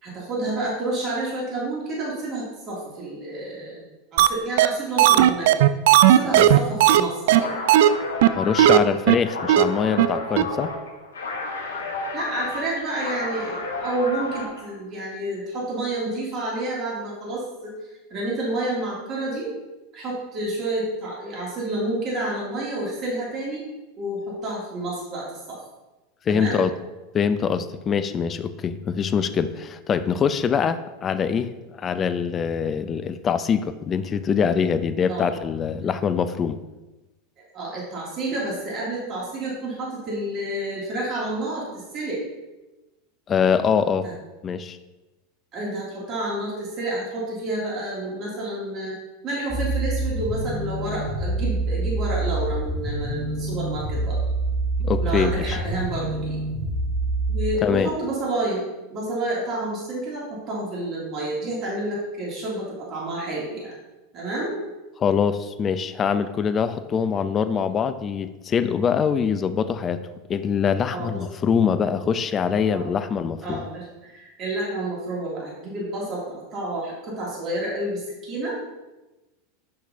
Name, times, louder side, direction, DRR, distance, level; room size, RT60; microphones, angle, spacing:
voice 1, 0.0-3.8 4.1-5.6 6.0-7.5 12.1-19.5 19.9-23.6 24.0-25.6 26.3-26.6 35.1-35.3 37.5-42.2 44.0-44.1 45.5-49.0 49.2-54.2 55.0-56.4 57.3-58.6 58.9-63.7 64.1-64.6 70.9-71.2 72.7-72.9 73.4-78.6, right 2 dB, 40° right, -5 dB, 2.5 m, -29 dB
sound 1, 4.2-4.3 4.6-4.7 5.0-7.0 7.3-7.4 7.7-7.9 8.2-8.3 8.6-8.8 9.1-9.2 9.5-9.6 10.0-10.1 10.4-10.5, right 13 dB, 65° right, 0.3 m, -14 dB
sound 2, 7.3-14.7, left 2 dB, 85° left, 1.1 m, -32 dB
voice 2, 8.3-10.7 26.3-26.7 27.1-36.6 43.3-44.1 44.4-44.8 54.8-55.6 57.6-57.9 65.0-70.0 70.3-73.7, left 7 dB, 30° left, 11 dB, 0.5 m, -24 dB
sound 3, 49.5-57.5, right 2 dB, ahead, 2.5 m, -26 dB
8.5 x 5.9 x 2.7 m, 1.1 s
hypercardioid pair, 90°, 0 cm